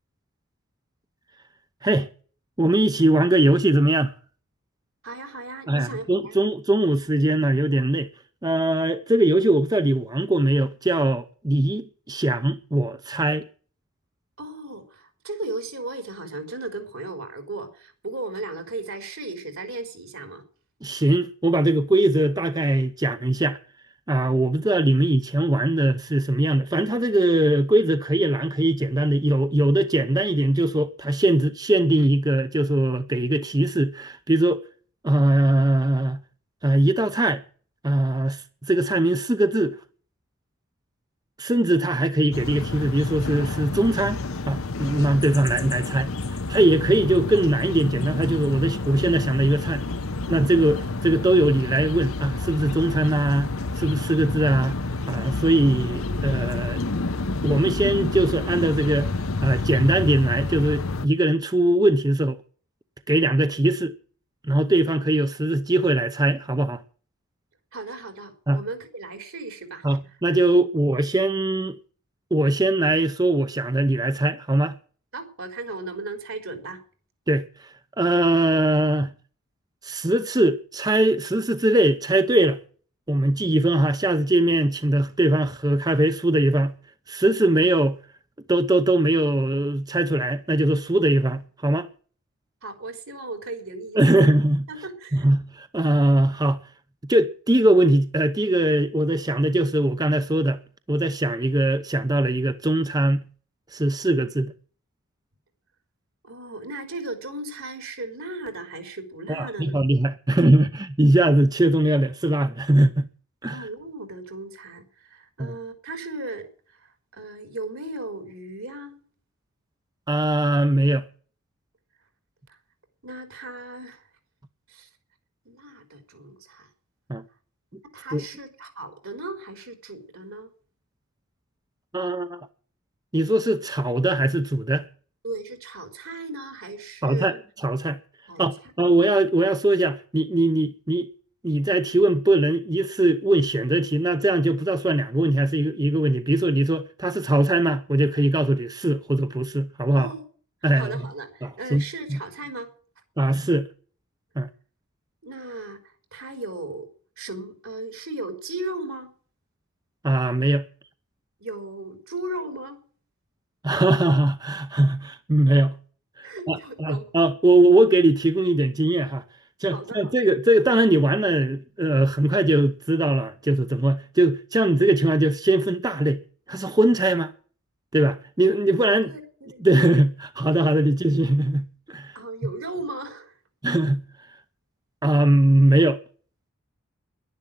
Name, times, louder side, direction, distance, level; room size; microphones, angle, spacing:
voice 1, 2.6-4.1 5.7-8.1 8.4-13.5 20.8-23.6 24.1-34.6 35.0-36.2 36.6-37.4 37.8-39.8 41.4-44.2 44.5-46.1 46.5-49.8 50.3-54.8 55.1-56.8 57.4-59.1 59.4-62.4 63.1-63.9 64.4-66.8 68.5-68.6 69.8-71.8 72.3-74.7 77.3-77.5 78.0-79.1 79.8-82.6 83.1-86.8 87.1-88.0 88.5-91.9 94.0-94.7 95.1-96.6 97.1-100.6 100.9-103.3 103.7-104.5 109.3-113.1 113.4-113.6 115.4-115.5 120.1-121.1 127.1-127.2 128.1-128.2 131.9-132.4 133.1-134.8 137.0-137.4 137.6-138.0 138.4-141.1 141.4-150.1 150.6-151.0 151.4-151.8 152.1-152.2 153.2-153.7 154.4-154.5 160.0-160.7 163.6-165.8 166.2-169.2 169.6-176.2 176.5-177.3 177.9-179.1 179.6-182.1 183.6-184.0 185.0-186.0, right 1 dB, 15° right, 0.7 m, -21 dB
voice 2, 5.0-6.4 14.4-20.4 41.8-41.9 67.7-69.9 75.1-76.8 92.6-94.0 94.7-95.3 106.2-109.7 113.5-119.0 123.0-124.0 124.7-124.9 125.5-126.7 127.9-130.5 135.2-137.3 138.3-138.5 149.9-150.2 150.7-152.7 155.2-155.8 156.1-156.9 157.2-159.1 161.4-162.8 166.2-167.1 169.7-170.2 178.6-179.9 182.1-183.3, right 2 dB, 70° right, 3.9 m, -36 dB
sound 1, 42.3-61.1, left 3 dB, 70° left, 0.9 m, -29 dB
11.5 x 11.0 x 9.0 m
head